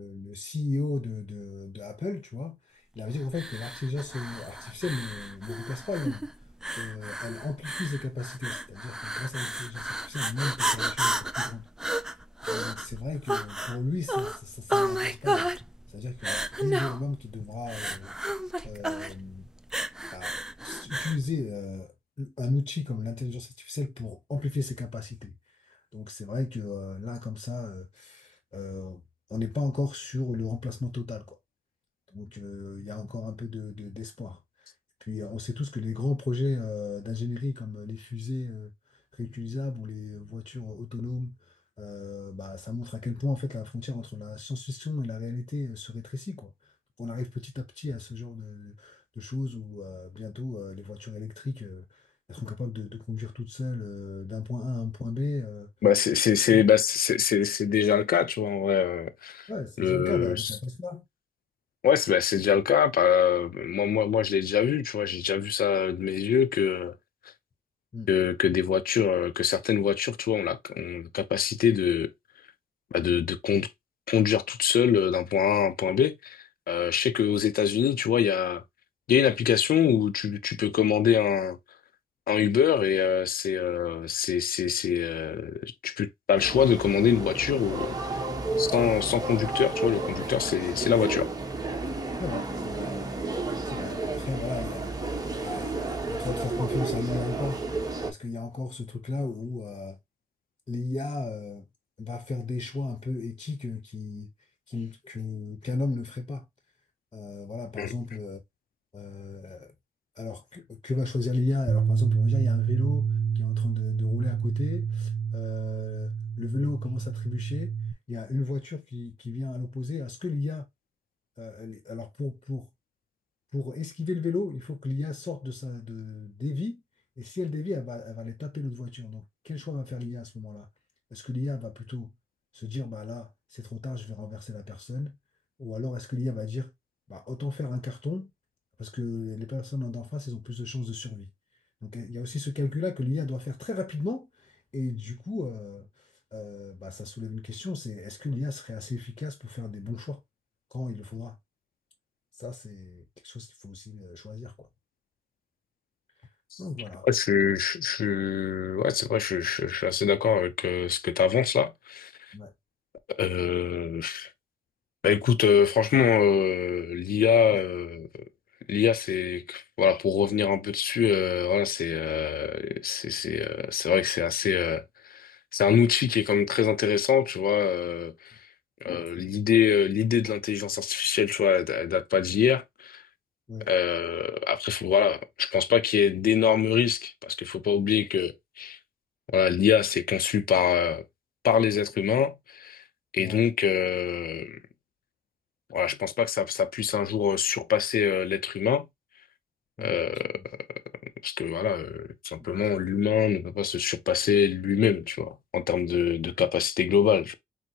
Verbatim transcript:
le C E O de, de, de Apple, tu vois, il avait dit qu'en fait que l'intelligence euh, artificielle ne, ne remplace pas l'homme. Euh, elle amplifie ses capacités, c'est-à-dire que grâce à l'intelligence artificielle, l'homme peut faire des choses encore plus grandes. Donc c'est vrai que pour lui, ça, ça, ça, ça oh my God. Pas. C'est-à-dire que c'est no. l'homme qui devra euh, oh euh, bah, utiliser euh, un outil comme l'intelligence artificielle pour amplifier ses capacités. Donc c'est vrai que euh, là, comme ça, euh, euh, on n'est pas encore sur le remplacement total, quoi. Donc euh, il y a encore un peu de, de- d'espoir. Puis euh, on sait tous que les grands projets euh, d'ingénierie comme les fusées euh, réutilisables ou les voitures autonomes, euh, bah, ça montre à quel point en fait la frontière entre la science-fiction et la réalité euh, se rétrécit, quoi. On arrive petit à petit à ce genre de, de choses où euh, bientôt euh, les voitures électriques euh, elles sont capables de, de conduire toutes seules euh, d'un point A à un point B. euh, Bah, c'est c'est- c'est- bah, c'est- c'est- c'est déjà le cas, tu vois, en vrai. euh, Ouais, c'est déjà le cas le, avec la Tesla. Ouais, c'est bah, c'est déjà le cas. Par- moi, moi, moi, je l'ai déjà vu, tu vois, j'ai déjà vu ça de mes yeux que, Mm. que, que des voitures, euh, que certaines voitures, tu vois, ont la, ont la capacité de, bah, de, de con- conduire toutes seules euh, d'un point A à un point B. Euh, je sais qu'aux États-Unis, tu vois, il y a, il y a une application où tu, tu peux commander un, un Uber et euh, c'est, euh, c'est, c'est, c'est, euh, tu peux, t'as le choix de commander une voiture ou, sans, sans conducteur, tu vois, le conducteur, c'est, c'est la voiture. C'est vrai, c'est vrai, c'est vrai. Après, voilà, il y a, il faut faire confiance à l'I A ou pas. Parce qu'il y a encore ce truc-là où euh, l'I A euh, va faire des choix un peu éthiques euh, qui, qui- que- qu'un homme ne ferait pas. Euh, voilà, par Mm. exemple, euh, euh, alors que, que va choisir l'I A? Alors, par exemple, on va dire, il y a un vélo qui est en train de, de rouler à côté. euh, le vélo commence à trébucher. Il y a une voiture qui, qui vient à l'opposé. Est-ce que l'I A, euh, elle- alors pour, pour pour esquiver le vélo, il faut que l'I A sorte de sa de dévie. Et si elle dévie, elle va, elle va aller taper l'autre voiture. Donc, quel choix va faire l'I A à ce moment-là? Est-ce que l'I A va plutôt se dire, bah là, c'est trop tard, je vais renverser la personne? Ou alors est-ce que l'I A va dire, bah autant faire un carton, parce que les personnes d'en face, elles ont plus de chances de survie. Donc, il y a aussi ce calcul-là que l'I A doit faire très rapidement. Et du coup, euh, euh, bah, ça soulève une question, c'est est-ce que l'I A serait assez efficace pour faire des bons choix quand il le faudra? Ça, c'est quelque chose qu'il faut aussi euh, choisir, quoi. Donc voilà. Ouais, je, je, je- ouais, c'est vrai, je, je- je suis assez d'accord avec euh, ce que tu avances là. Ouais. Euh, Bah écoute, euh, franchement, euh, l'I A, euh, l'I A, c'est voilà, pour revenir un peu dessus, euh, voilà, c'est euh, c'est c'est euh, c'est vrai que c'est assez, euh, c'est un outil qui est quand même très intéressant, tu vois. euh, Ouais, euh, c'est- l'idée euh, l'idée de l'intelligence artificielle, tu vois, elle, elle date pas d'hier. ouais. Euh, après, faut voilà, je pense pas qu'il y ait d'énormes risques parce qu'il faut pas oublier que voilà, l'I A c'est conçu par euh, par les êtres humains et Ouais. donc euh, voilà, je pense pas que ça ça puisse un jour euh, surpasser euh, l'être humain. Ouais, Euh, c'est vrai. Parce que voilà, euh, tout simplement, l'humain ne peut pas se surpasser lui-même, tu vois, en termes de, de capacité globale.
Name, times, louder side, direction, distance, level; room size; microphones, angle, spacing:
voice 1, 0.0-6.3 6.7-12.0 12.4-15.5 15.9-18.1 18.6-19.5 20.1-20.4 20.6-29.0 29.3-31.3 32.1-34.7 35.0-46.7 47.0-55.7 56.5-56.6 59.5-61.0 67.9-68.1 92.2-95.0 95.4-100.0 100.7-101.7 102.0-104.3 104.7-106.4 107.1-108.4 108.9-109.7 110.1-117.7 118.1-120.6 121.4-122.7 123.5-126.8 127.2-130.7 131.1-132.1 132.5-135.1 135.6-136.7 137.1-138.3 138.8-141.3 141.8-150.2 150.7-151.4 152.3-154.7 156.2-156.3 156.6-157.1 162.3-162.5 167.5-167.6 179.0-179.3 183.5-183.7 193.2-193.4 199.8-200.4 202.4-202.8, left 3 dB, 35° left, 0.9 m, -34 dB
sound 1, 3.3-21.2, right 1 dB, 5° right, 0.4 m, -32 dB
voice 2, 55.8-59.5 59.8-60.5 61.8-66.9 68.1-72.1 72.9-73.7 74.1-78.6 79.1-81.6 82.3-88.0 88.6-91.3 107.8-107.9 156.5-156.6 157.0-162.1 163.2-164.3 165.0-168.1 168.7-174.8 175.1-178.3 178.8-183.0 183.7-188.8 189.3-191.0 191.4-192.8 193.1-194.6 195.7-198.9 199.8-200.3 201.2-207.3, left 8 dB, 70° left, 0.5 m, -24 dB
sound 2, 86.4-98.1, right 3 dB, 25° right, 1.1 m, -32 dB
Bass guitar, 111.7-117.9, right 7 dB, 50° right, 0.6 m, -28 dB
6.0 x 2.1 x 2.8 m
cardioid pair, 60°, 16 cm